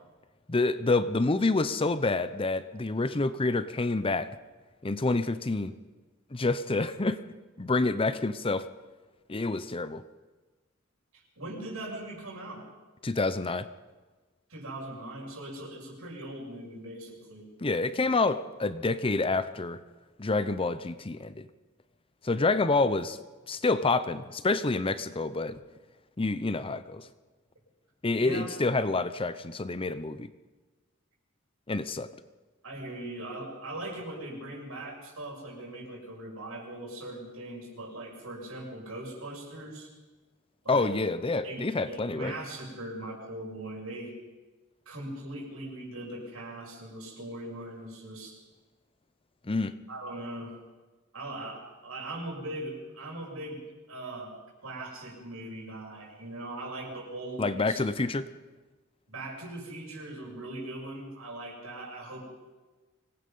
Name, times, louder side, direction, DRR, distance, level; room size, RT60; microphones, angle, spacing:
voice 1, 0.5-4.3 4.8-5.7 6.3-7.2 7.6-8.7 9.3-10.0 13.0-13.7 17.6-19.8 20.2-21.5 22.2-23.2 23.5-25.6 26.2-27.0 28.0-30.3 31.7-32.1 40.7-42.3 49.5-49.7 57.4-58.3, left 3 dB, 25° left, 13 dB, 0.7 m, -28 dB
voice 2, 11.1-12.6 14.5-17.5 28.2-28.5 32.6-39.9 40.6-40.9 41.4-44.1 44.9-48.4 49.9-50.5 51.1-53.6 53.9-54.4 54.6-57.8 59.1-62.2, right 1 dB, 90° right, -1 dB, 7.4 m, -40 dB
25.5 x 18.5 x 5.5 m, 1.3 s
head